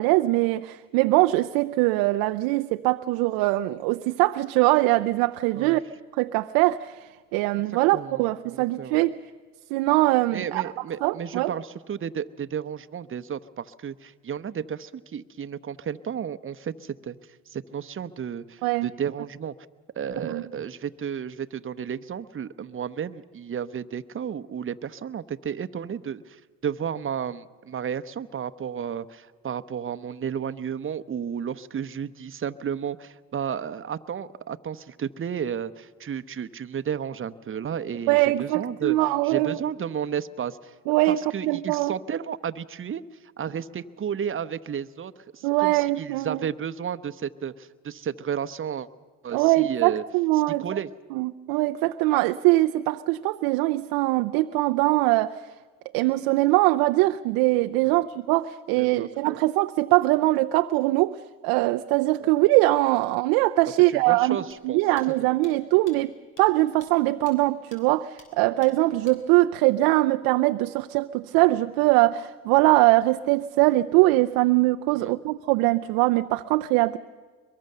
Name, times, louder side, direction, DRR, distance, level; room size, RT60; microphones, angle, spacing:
voice 1, 0.0-5.8 6.2-9.2 9.7-10.6 11.0-11.5 18.6-18.9 20.3-20.4 38.1-39.6 40.9-41.2 41.5-41.9 45.4-46.4 49.3-50.7 51.2-55.4 55.9-61.2 61.4-64.4 64.6-77.0, right 19 dB, 85° right, 9 dB, 0.6 m, -22 dB
voice 2, 7.9-8.2 8.5-9.0 10.3-17.2 17.5-19.6 19.9-40.7 41.1-43.0 43.4-48.9 49.2-50.0 50.6-50.9 57.8-58.0 58.8-59.4 62.2-62.3 63.9-64.8 74.9-75.2, right 8 dB, 35° right, 11 dB, 1.0 m, -33 dB
sound 1, 64.5-64.6 65.0-65.1 65.4-65.5 65.9-66.0 66.4-66.5 66.8-66.9 67.3-67.4 67.7-67.8 68.2-68.3 68.6-68.7 69.1-69.2, left 3 dB, 60° left, 5.2 m, -50 dB
23.0 x 22.0 x 6.7 m, 1.4 s
supercardioid pair, 65°, 35 cm